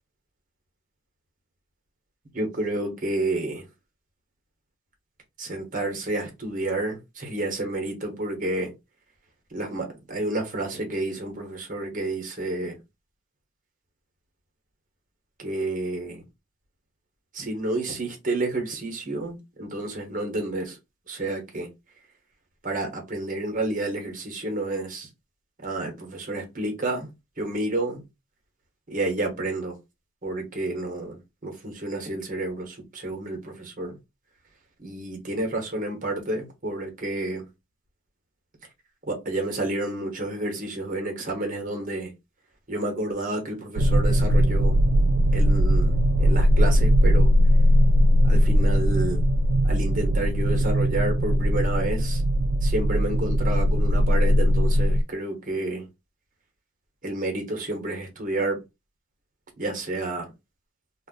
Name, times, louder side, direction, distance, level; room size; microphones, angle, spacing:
voice 1, 2.3-3.6 5.4-8.7 9.5-12.8 15.4-16.2 17.3-20.8 21.1-21.7 22.6-25.1 25.6-27.1 27.4-28.0 28.9-29.8 30.2-34.0 34.8-37.5 39.0-42.1 42.7-44.8 45.3-47.3 48.3-49.2 49.6-52.2 52.6-55.9 57.0-58.6 59.6-60.3, right 2 dB, 40° right, 1.1 m, -30 dB
sound 1, 43.8-55.0, equal, 80° right, 0.4 m, -20 dB
2.5 x 2.4 x 3.8 m
head